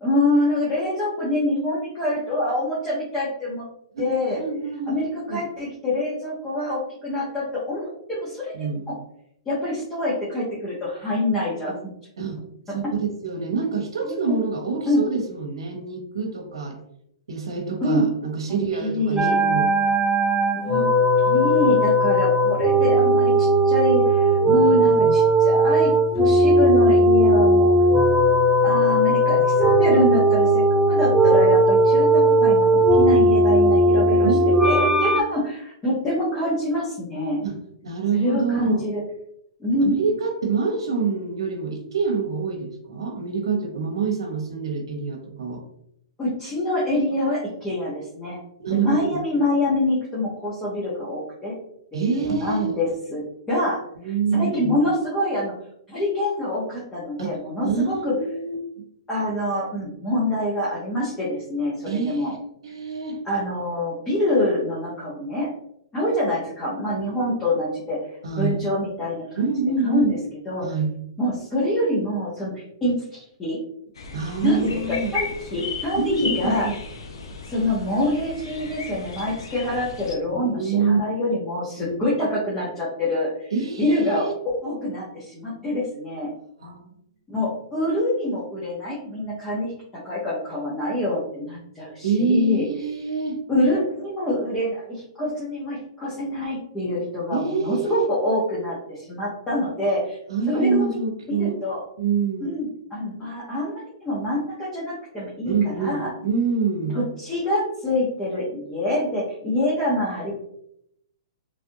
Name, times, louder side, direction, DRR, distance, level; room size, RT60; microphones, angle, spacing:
voice 1, 0.0-3.6 4.0-4.4 4.9-8.5 9.5-11.9 14.2-14.4 14.9-15.0 17.8-18.1 18.5-19.4 20.5-20.9 21.3-27.7 28.6-34.4 34.6-37.4 38.2-39.0 39.6-40.1 46.2-48.4 48.7-51.5 51.9-53.2 53.5-55.5 55.9-58.1 59.1-62.3 63.2-65.5 65.9-68.0 68.3-69.5 69.8-70.2 70.5-70.6 71.2-73.6 74.4-76.7 77.4-83.5 83.8-86.3 87.3-89.7 90.0-92.7 93.5-100.2 100.5-101.0 101.4-101.8 102.4-106.1 106.9-110.3, left 1 dB, 15° left, -7 dB, 0.9 m, -25 dB
voice 2, 4.3-5.4 8.5-8.9 12.2-12.4 12.7-16.8 17.3-19.7 24.4-25.1 29.3-29.4 34.2-34.9 37.4-37.6 37.8-38.8 39.8-45.6 48.6-49.2 51.9-52.8 54.0-54.8 57.2-57.4 57.6-58.5 61.8-62.4 62.6-63.2 68.2-68.6 69.4-70.1 70.6-70.9 74.1-75.1 76.0-76.8 80.3-81.0 81.8-81.9 83.5-84.3 86.6-86.8 92.0-93.4 97.3-98.1 100.3-101.5 102.0-102.5 105.4-107.0, right 5 dB, 80° right, 2 dB, 0.9 m, -26 dB
sound 1, 19.2-35.2, right 1 dB, 10° right, 0.4 m, -18 dB
sound 2, 73.9-80.2, left 4 dB, 75° left, 0.5 m, -35 dB
3.2 x 2.5 x 2.7 m, 0.73 s
hypercardioid pair, 135°, 3 cm